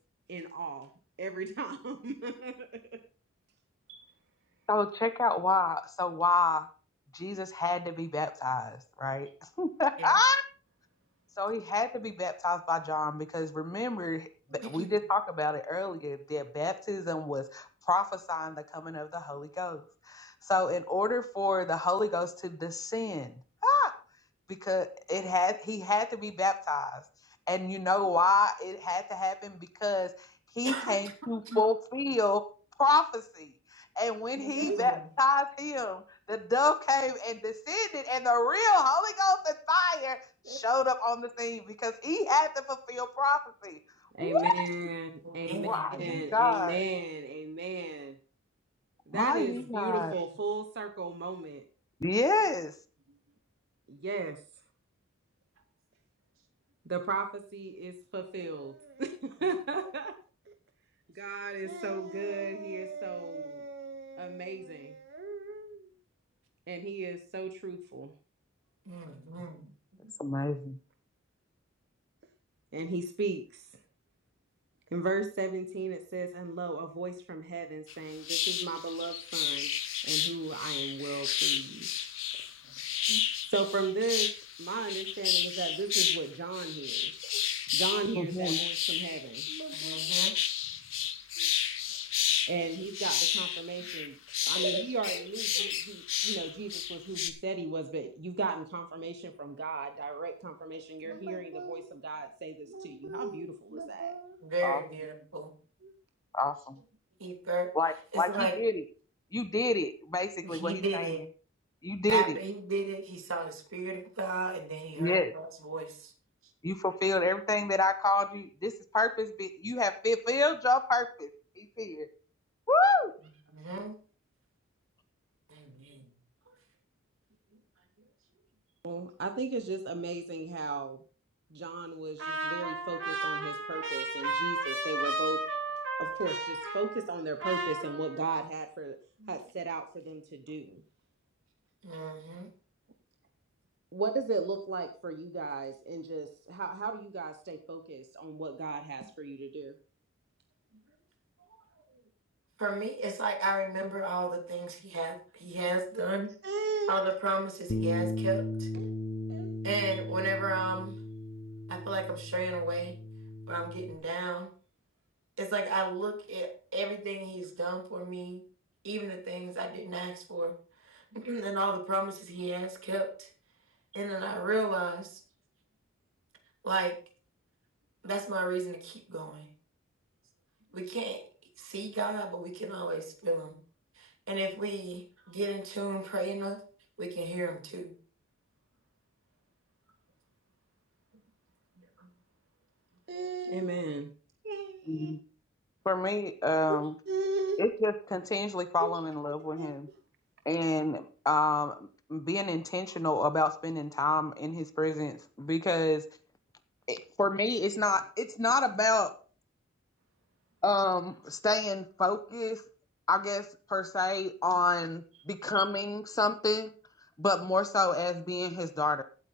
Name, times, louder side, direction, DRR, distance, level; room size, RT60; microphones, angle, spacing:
voice 1, 0.3-0.9 1.2-2.7 14.5-14.7 34.5-34.8 40.4-40.6 44.2-45.7 46.0-48.1 49.1-51.6 53.9-54.4 56.8-60.1 61.1-65.9 66.7-68.1 72.7-73.7 74.9-79.7 80.0-81.9 83.1-83.2 83.5-84.3 84.6-87.4 87.7-90.1 91.4-91.5 92.5-94.1 94.5-104.4 105.8-105.9 128.8-131.0 131.5-135.4 136.0-139.0 139.3-140.8 143.9-149.7 156.0-156.1 156.4-156.9 158.7-158.9 159.3-159.5 193.1-194.1 194.4-195.1 196.7-196.8 197.1-197.6 198.8-198.9 199.6-199.7, right 3 dB, 55° right, 7 dB, 0.9 m, -36 dB
voice 2, 4.7-6.7 7.1-9.3 9.6-10.4 11.4-14.3 14.6-19.8 20.1-23.3 23.6-23.9 24.6-27.0 27.5-30.3 30.6-32.4 32.8-33.5 33.8-36.0 36.3-40.2 40.5-43.8 44.2-44.7 45.6-46.8 49.1-50.1 52.0-52.7 70.2-70.8 88.2-88.6 104.6-104.8 106.3-106.8 107.7-108.8 109.3-111.1 111.8-112.4 115.0-115.3 116.6-121.3 121.6-122.1 122.7-123.1 194.9-195.2 195.8-196.9 197.6-199.9 200.5-206.0 206.9-209.1 210.6-212.6 213.1-216.7 217.2-219.0, left 3 dB, 15° left, 12 dB, 0.9 m, -29 dB
voice 3, 14.6-14.9 30.6-31.0 31.5-31.6 34.4-35.0 45.2-45.9 68.9-69.6 82.0-82.1 82.6-82.8 89.7-90.3 91.6-91.7 101.1-101.2 104.4-105.5 107.2-107.7 108.1-108.6 110.4-111.2 112.1-116.1 123.5-124.0 125.5-126.1 139.2-139.3 141.8-142.5 152.6-156.3 156.9-158.7 159.6-161.0 161.7-162.9 163.5-164.5 165.4-168.4 168.8-170.5 170.9-173.3 173.9-175.2 176.6-177.0 178.0-179.5 180.7-181.2 181.6-183.6 184.0-186.6 187.0-187.9, right 2 dB, 85° right, 5 dB, 2.7 m, -34 dB
sound 1, 77.9-78.0 78.2-86.2 86.5-97.3, left 11 dB, 75° left, 1.3 m, -32 dB
Trumpet, 132.2-137.1 137.4-138.4, right 2 dB, 70° right, 6.1 m, -34 dB
Bass guitar, 157.7-163.9, left 1 dB, 40° left, 1.0 m, -37 dB
16.0 x 8.3 x 4.2 m, 0.38 s
head